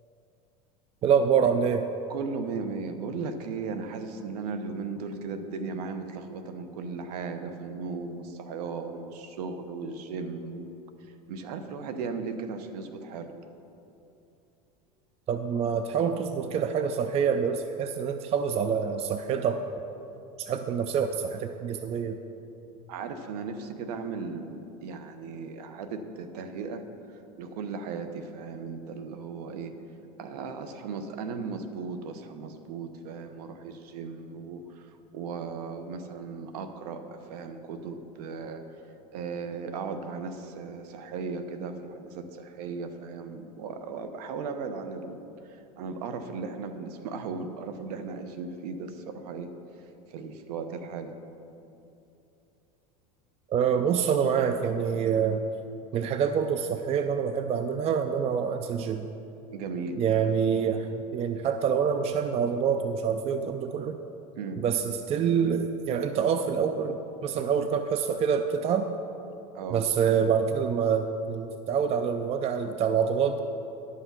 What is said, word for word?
ايه الاخبار؟ عامل ايه؟ كله مية مية. بقول لك ايه، انا حاسس ان انا اليومين دول كده الدنيا معايا متلخبطه من كل حاجه، في النوم والصحيان والشغل والجيم. مش عارف الواحد يعمل ايه كده عشان يظبط حاله. طب ما تحاول تظبط كده حاجه صحيه، بس بحيث ان انت تحافظ على صحتك، صحتك النفسيه وصحتك الجسديه. عارف انا نفسي كده اعمل يعني اعاده تهيئه لكل حياتي، فاهم انت اللي هو ايه. آه، اصحى مز... انام مظبوط واصحى مظبوط، فاهم، واروح الجيم و... ومثلا اقرا، فاهم، كتب، آه، آه، اقعد مع ناس صحيه كده في محادثات صحيه، فاهم، و- واحاول ابعد عن ال... عن القرف اللي احنا بنسمعه والقرف اللي احنا عايشين فيه ده الصراحه ايه في, ال... في الوقت الحالي. أه بص انا معاك يعني. آه، من الحاجات برضو الصحيه اللي انا بحب اعملها ان انا انزل جيم. جميل. يعني يعني حتى لو انا مش هبني عضلات ومش عارف ايه والكلام ده كله، بس مم. ستيل. يعني انت اه في الاول مثلا اول كام حصه كده بتتعب، اه. بس آه، بعد كده لما لما تتعود على الوجع بتاع العضلات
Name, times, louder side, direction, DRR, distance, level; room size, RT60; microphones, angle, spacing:
voice 1, 1.0-1.9 15.3-19.9 20.4-22.2 53.5-55.4 55.9-59.1 60.0-64.0 64.6-68.9 69.7-73.4, right 7 dB, 30° right, 8 dB, 0.4 m, -26 dB
voice 2, 2.1-10.7 11.3-13.3 22.9-26.9 27.4-29.7 30.2-38.6 39.1-45.3 45.8-49.5 50.1-51.1 59.5-60.0 64.4-64.6 69.5-69.8, right 4 dB, 80° right, 8 dB, 0.8 m, -36 dB
11.0 x 5.8 x 6.1 m, 2.8 s
supercardioid pair, 115°, 20 cm